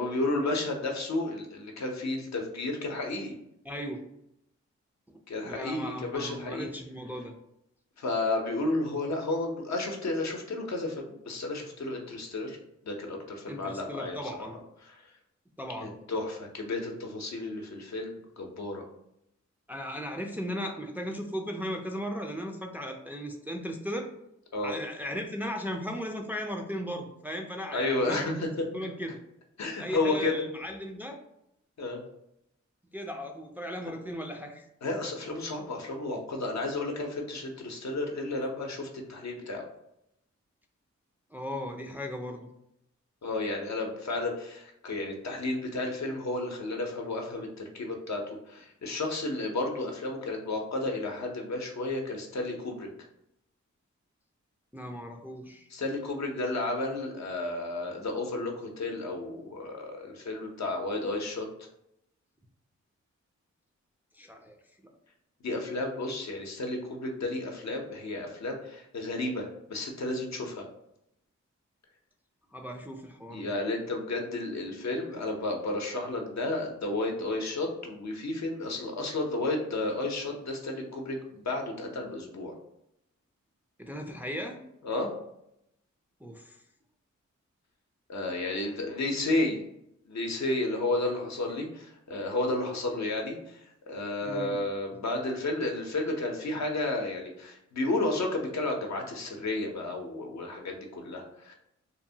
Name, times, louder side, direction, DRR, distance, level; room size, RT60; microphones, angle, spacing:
voice 1, 0.0-3.4 5.3-6.7 8.0-12.6 12.8-14.5 14.9-15.0 15.8-18.8 24.5-24.7 27.7-28.6 29.6-30.4 31.8-32.0 34.8-39.7 43.2-52.9 55.7-61.5 65.4-70.7 73.3-82.5 84.8-85.1 88.1-89.6 90.1-101.5, left 2 dB, 65° left, 2 dB, 0.6 m, -32 dB
voice 2, 3.7-4.0 5.4-7.3 13.5-14.6 15.6-15.9 19.7-24.1 24.6-29.2 29.8-31.2 32.9-34.7 41.3-42.5 54.7-55.7 64.1-64.6 72.5-73.5 83.8-84.6 86.2-86.6 94.2-94.6, equal, 5° right, 2 dB, 0.4 m, -37 dB
2.8 x 2.1 x 2.7 m, 0.79 s
cardioid pair, 50°, 30 cm